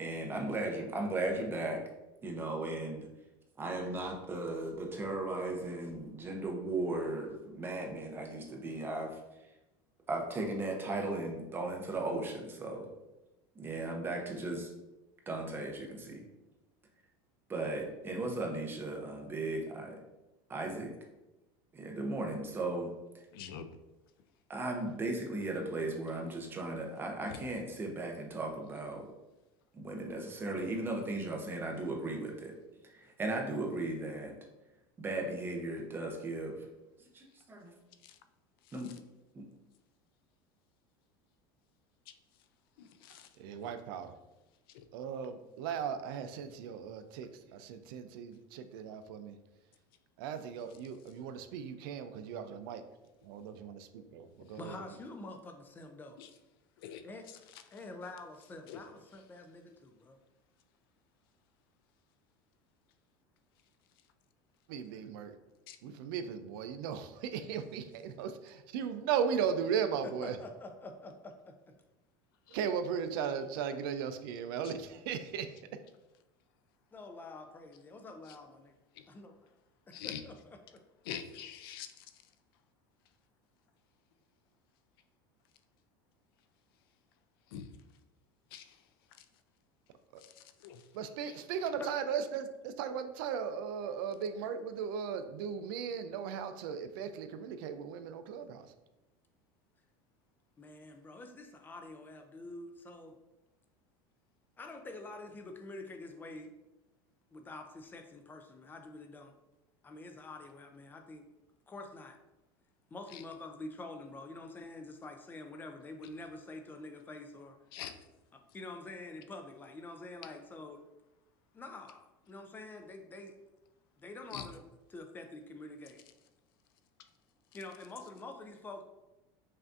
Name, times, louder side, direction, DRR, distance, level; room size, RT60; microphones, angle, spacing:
voice 1, 0.0-1.8 2.2-3.1 3.6-9.2 10.1-12.9 13.5-14.7 15.3-16.3 17.5-20.0 20.5-20.9 21.7-22.9 24.5-29.1 29.7-32.5 32.9-34.3 35.0-36.7 37.1-37.8 38.7-38.9 39.3-39.4, right 2 dB, 20° right, 1 dB, 0.7 m, -36 dB
voice 2, 23.3-23.7 26.4-26.5 27.3-27.4 37.9-38.2 38.6-39.0 42.1-42.2 42.8-43.7 44.7-44.9 54.4-54.6 56.2-56.3 56.8-57.8 58.6-58.8 65.7-65.8 72.5-72.6 74.6-74.7 78.3-78.4 78.9-79.1 79.9-80.2 81.0-82.3 87.5-87.8 88.5-89.3 90.2-91.4 113.1-113.2 116.0-116.2 117.7-118.1 124.3-124.5, left 9 dB, 90° left, 9 dB, 0.4 m, -47 dB
voice 3, 43.1-44.1 44.9-49.4 50.2-52.8 53.2-54.8 64.7-65.4 65.8-70.4 72.5-75.5 90.1-90.2 90.9-98.7, right 7 dB, 80° right, 10 dB, 0.4 m, -37 dB
voice 4, 54.6-56.2 57.0-57.3 57.7-60.2 70.2-71.7 76.9-78.8 79.1-79.4 79.9-80.1 80.7-80.8 91.8-91.9 100.6-103.2 104.6-106.5 107.3-109.3 109.8-111.3 111.7-112.2 112.9-117.6 118.3-120.8 121.5-123.3 124.0-124.6 124.9-126.0 127.5-128.8, left 2 dB, 15° left, 5 dB, 0.4 m, -47 dB
5.6 x 2.5 x 2.5 m, 1.0 s
supercardioid pair, 140°, 12 cm